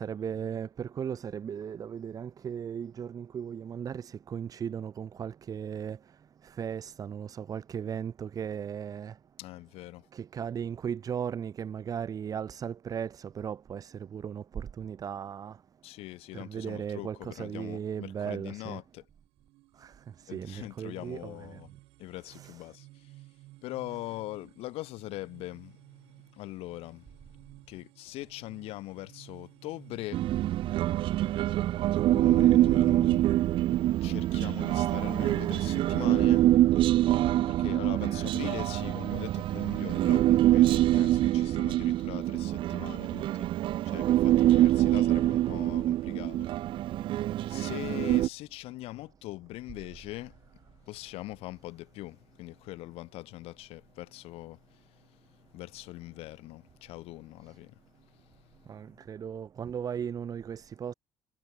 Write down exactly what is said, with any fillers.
Sarebbe, per quello sarebbe da vedere anche i giorni in cui vogliamo andare se coincidono con qualche festa, non lo so, qualche evento che, Eh, è vero. che cade in quei giorni che magari alza il prezzo, però può essere pure un'opportunità Sì, sì, per tanto siamo un vedere trucco, qualcosa di prenotiamo bello, mercoledì sì. notte Sì, e è mercoledì o troviamo venerdì. i prezzi più bassi. Però la cosa sarebbe, allora, che se ci andiamo verso ottobre, cerchiamo di stare almeno tre settimane, perché allora penso aprile sì, come ho detto a luglio, però comunque io penso che ci stiamo addirittura tre settimane, cioè per il fatto di università sarebbe un po' complicato. Se, se ci andiamo a ottobre invece possiamo fare un po' di più, quindi è quello il vantaggio di andarci verso, verso l'inverno, cioè autunno alla fine. Ah, credo quando vai in uno di questi posti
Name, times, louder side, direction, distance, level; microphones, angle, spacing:
voice 1, 0.0-6.0 6.4-9.1 10.1-15.6 16.3-18.8 19.8-19.9 20.3-21.6 22.3-22.6 37.8-38.4 45.2-45.6 58.7-60.9, right 8 dB, 40° right, 2.2 m, -37 dB
voice 2, 9.4-10.1 15.8-19.0 20.3-21.7 22.0-23.1 23.6-27.4 27.7-31.6 31.9-43.5 43.8-46.5 47.5-58.9, left 18 dB, 80° left, 3.0 m, -42 dB
sound 1, 18.8-33.9, right 19 dB, 85° right, 6.8 m, -56 dB
Human voice, 30.1-48.3, right 14 dB, 60° right, 0.5 m, -25 dB
cardioid pair, 140°, 10 cm